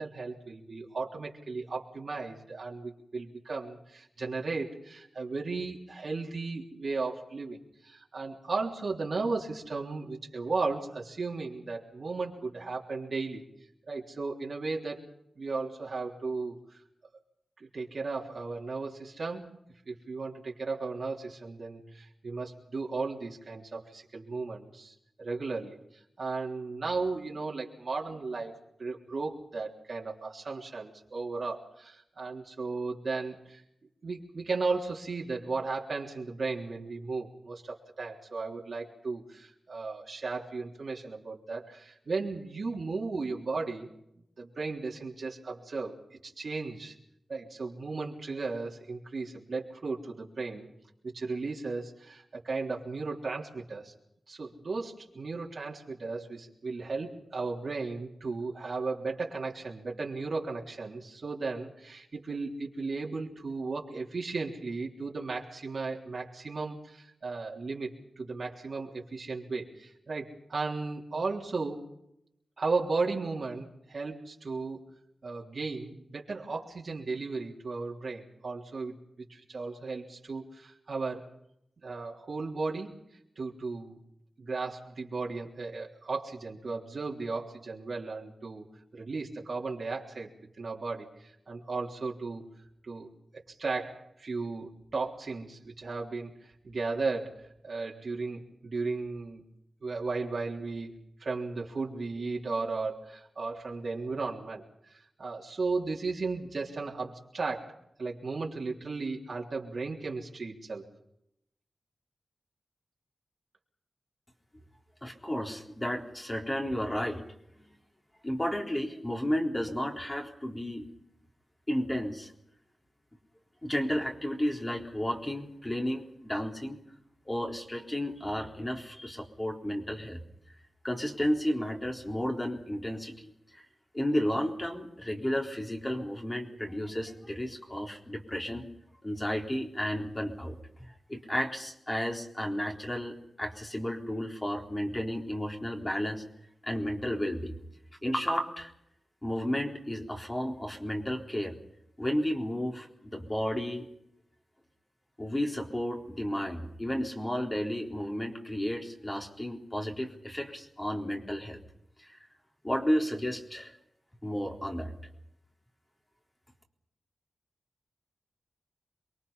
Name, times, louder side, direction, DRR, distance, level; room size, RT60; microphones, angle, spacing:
voice 1, 0.0-7.6 7.8-13.4 13.9-15.0 15.4-16.8 17.6-19.6 19.9-43.9 44.4-46.0 46.2-47.0 47.3-50.7 51.1-53.9 54.3-71.8 72.6-74.8 75.2-81.3 81.8-82.9 83.4-84.0 84.4-88.7 88.9-92.4 92.8-93.1 93.6-99.4 99.8-100.9 101.2-107.7 108.0-110.9, right 3 dB, 60° right, -2 dB, 3.5 m, -35 dB
voice 2, 115.0-117.2 118.2-120.9 121.7-122.3 123.6-126.8 127.3-130.2 130.8-133.6 133.9-138.7 139.0-146.2 146.6-147.6 148.0-148.7 149.2-151.6 152.0-153.9 155.2-161.6 162.0-162.2 162.6-163.8 164.2-164.9, equal, 15° left, 1 dB, 3.8 m, -32 dB
28.0 x 22.5 x 5.7 m, 0.78 s
wide cardioid pair, 95°, 0 cm